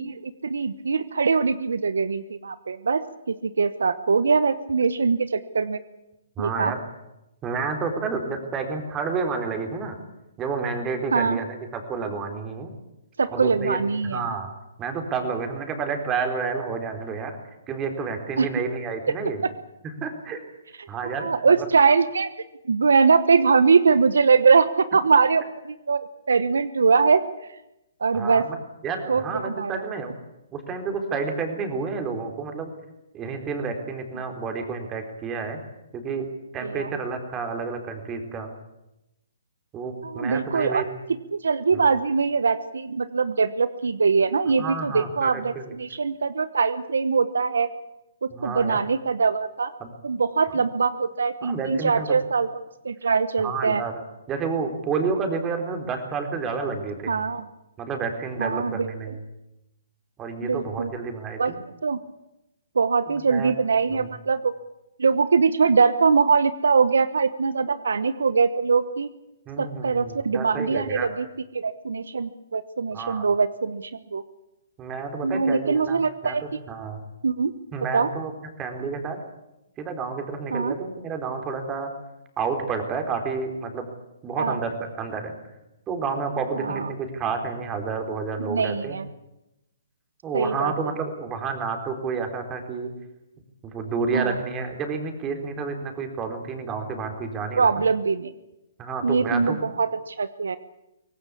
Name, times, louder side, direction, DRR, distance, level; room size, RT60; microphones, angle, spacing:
voice 1, 0.0-5.8 6.4-6.7 11.1-11.4 13.2-14.2 18.4-18.5 19.1-19.2 21.2-22.3 22.6-27.2 28.0-28.5 29.1-29.8 36.6-36.9 40.0-40.8 41.3-47.7 48.2-49.7 50.0-52.5 52.8-53.8 57.1-57.5 58.4-58.9 60.4-60.9 61.4-61.5 61.8-62.0 62.7-64.5 65.0-69.1 69.6-71.3 71.5-74.2 75.2-76.6 77.2-77.5 77.9-78.1 80.5-80.7 84.4-84.6 86.6-86.9 88.4-89.1 90.3-90.9 94.1-94.4 97.6-98.3 99.0-100.6, right 5 dB, 80° right, 14 dB, 1.1 m, -22 dB
voice 2, 6.4-6.8 7.4-10.0 10.4-12.7 13.3-14.5 14.8-17.3 17.7-19.4 19.8-20.4 20.9-21.3 21.6-21.7 28.1-28.6 28.8-30.1 30.5-32.7 33.1-35.6 35.9-36.3 36.5-38.5 39.7-40.9 41.7-41.8 44.6-45.7 48.3-48.8 49.8-49.9 51.4-52.1 53.4-54.0 54.3-57.2 57.8-59.2 60.2-61.6 63.1-63.5 63.9-64.1 69.5-71.1 72.9-73.3 74.8-77.0 77.7-78.3 78.6-79.2 79.8-81.9 82.4-83.9 84.2-85.3 85.9-89.0 90.2-92.9 93.6-97.7 98.8-99.6, right 5 dB, 20° right, 5 dB, 4.1 m, -30 dB
24.0 x 18.0 x 8.5 m, 0.92 s
hypercardioid pair, 140°, 0 cm